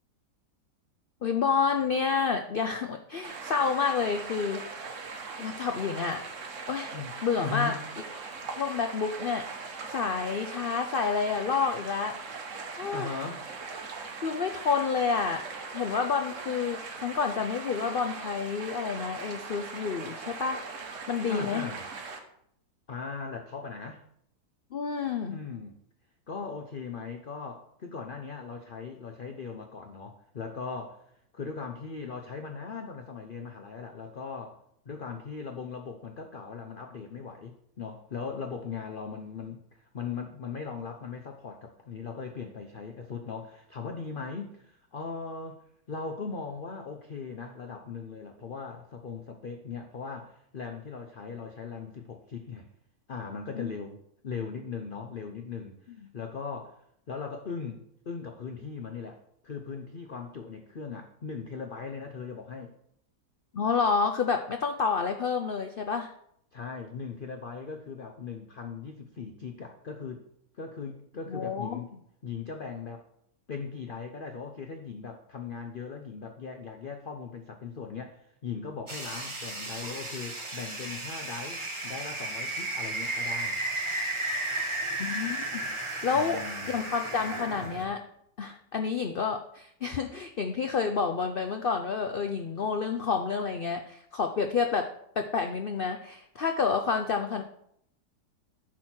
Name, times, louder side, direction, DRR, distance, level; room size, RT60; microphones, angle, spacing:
voice 1, 1.2-4.8 5.4-6.2 6.7-6.9 7.2-7.8 8.6-9.5 9.9-12.2 12.8-13.1 14.2-15.4 15.7-20.6 21.1-21.7 24.7-25.4 53.6-53.7 63.5-66.1 71.3-71.8 85.0-85.6 86.0-88.0 88.4-94.9 95.2-97.4, left 5 dB, 85° left, 6 dB, 0.4 m, -29 dB
sound 1, 3.2-22.2, right 4 dB, 50° right, 1.4 m, -40 dB
voice 2, 6.9-7.8 12.9-13.4 21.3-21.8 22.9-24.0 25.3-25.8 26.3-34.6 34.8-52.7 53.1-62.7 66.5-70.3 70.5-71.9 72.2-73.1 73.5-83.6 85.6-85.8 86.1-86.8, left 5 dB, 50° left, 5 dB, 0.7 m, -39 dB
sound 2, 78.9-87.8, right 2 dB, 20° right, 1.2 m, -34 dB
10.5 x 6.3 x 4.4 m, 0.70 s
omnidirectional pair, 1.8 m